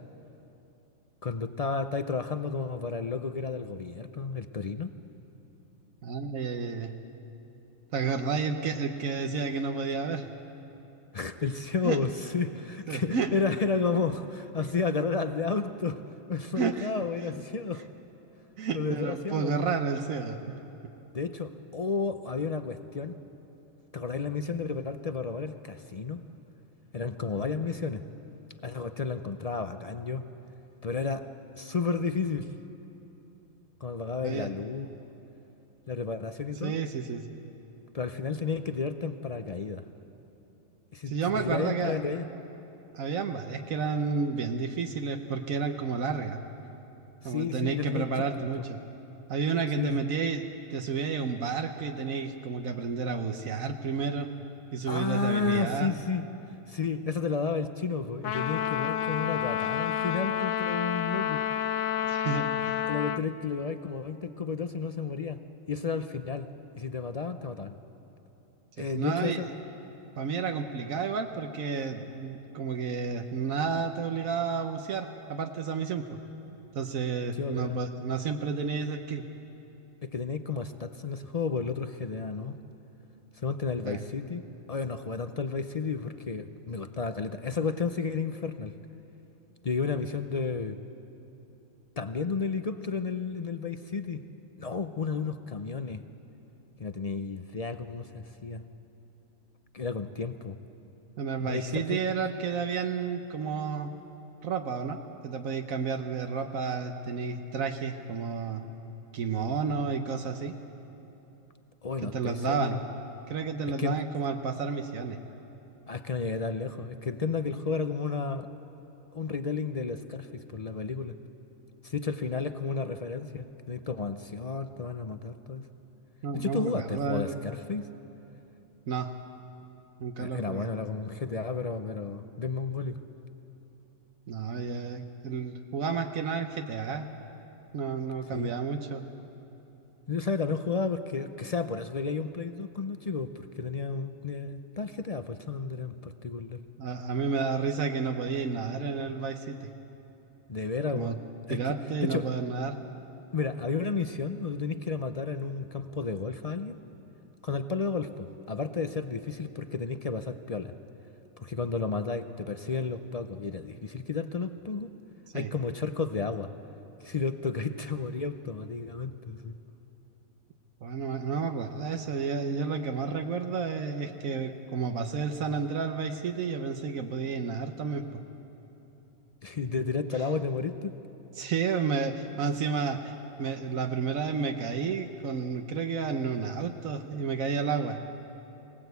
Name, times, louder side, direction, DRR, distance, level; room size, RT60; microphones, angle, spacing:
voice 1, 1.2-4.9 11.1-16.0 16.3-17.8 18.7-19.7 21.1-23.2 23.9-26.2 26.9-28.0 28.6-30.3 30.8-31.3 31.6-32.6 33.8-34.9 35.9-36.8 37.9-39.9 40.9-42.3 47.2-48.5 49.8-50.0 54.9-56.2 56.7-61.4 62.9-65.4 65.7-66.5 66.8-67.7 68.8-69.5 77.4-77.8 80.0-82.6 83.4-88.7 89.6-90.8 92.0-94.2 94.6-96.0 96.8-98.6 99.7-100.6 101.4-102.0 111.8-112.8 113.8-114.0 115.9-118.5 119.1-121.1 121.8-125.7 126.3-127.9 130.2-133.0 138.3-138.5 140.1-146.6 150.5-151.1 151.5-151.8 152.0-152.3 153.3-156.8 157.4-160.7 161.4-164.9 165.3-166.5 167.0-169.6 179.4-180.9, left 4 dB, 45° left, 10 dB, 0.5 m, -32 dB
voice 2, 6.0-6.9 7.9-10.3 11.8-12.0 12.9-13.3 16.5-16.9 18.6-20.6 34.2-34.5 36.6-37.3 41.1-42.0 42.9-46.4 47.2-48.8 49.3-50.4 50.7-54.3 54.7-55.9 62.1-62.8 68.8-69.4 70.2-76.0 76.7-79.2 83.9-84.0 101.2-103.9 104.4-105.0 105.2-108.6 109.1-110.5 112.0-112.8 113.3-115.2 126.2-127.4 128.9-129.1 130.0-130.7 134.3-137.1 137.7-139.0 146.8-149.7 150.9-151.2 151.5-152.8 165.3-165.5 170.8-178.2 181.4-183.1 183.4-188.0, right 5 dB, 85° right, 5 dB, 1.3 m, -31 dB
Trumpet, 58.2-63.3, left 11 dB, 85° left, 1.1 m, -29 dB
24.0 x 18.0 x 8.1 m, 2.9 s
omnidirectional pair, 1.4 m